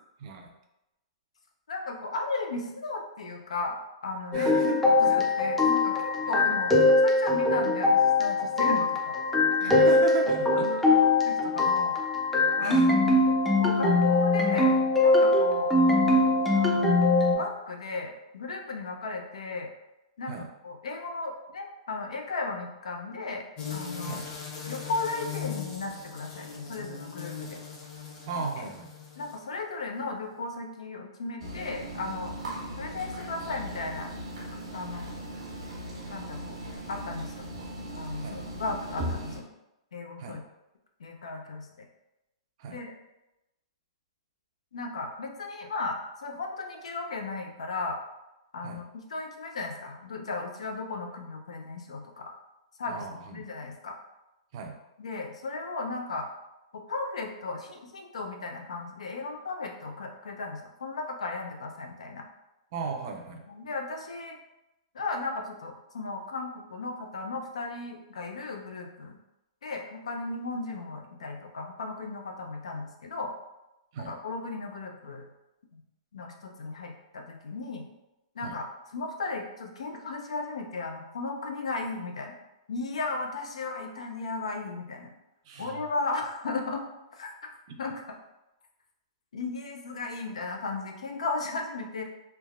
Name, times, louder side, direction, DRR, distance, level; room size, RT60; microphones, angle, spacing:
voice 1, 1.7-9.1 10.2-11.0 11.2-12.0 12.6-13.0 13.6-15.7 16.5-16.9 17.3-19.7 20.2-23.4 23.7-24.2 24.7-27.6 28.6-28.7 29.2-32.3 32.8-34.1 34.7-35.0 36.1-36.6 36.9-37.5 38.0-39.5 39.9-40.4 41.0-41.9 42.7-42.9 44.7-48.0 48.5-52.3 52.8-54.0 55.0-56.3 56.7-62.2 63.5-64.3 64.9-69.2 69.6-73.3 74.0-75.3 75.7-75.8 76.1-77.8 78.4-78.7 78.9-82.4 82.7-85.1 85.6-86.8 87.1-87.3 87.8-88.0 89.3-92.0, left 3 dB, 85° left, 3 dB, 0.5 m, -35 dB
sound 1, 4.3-17.4, left 2 dB, 5° left, 0.4 m, -22 dB
voice 2, 4.3-4.9 9.6-10.7 12.6-12.9 20.3-20.5 24.0-24.3 28.3-28.9 38.1-38.4 40.2-40.4 42.6-42.8 48.6-48.8 52.9-53.5 54.5-54.7 62.7-63.4 73.9-74.1 78.4-78.6 85.5-85.8 87.7-87.8, right 4 dB, 55° right, 3 dB, 0.5 m, -36 dB
sound 2, 23.6-29.6, left 6 dB, 35° left, 0.8 m, -39 dB
sound 3, 31.4-39.4, right 1 dB, 85° right, 1.0 m, -38 dB
3.2 x 2.1 x 2.3 m, 0.94 s
hypercardioid pair, 125°, 3 cm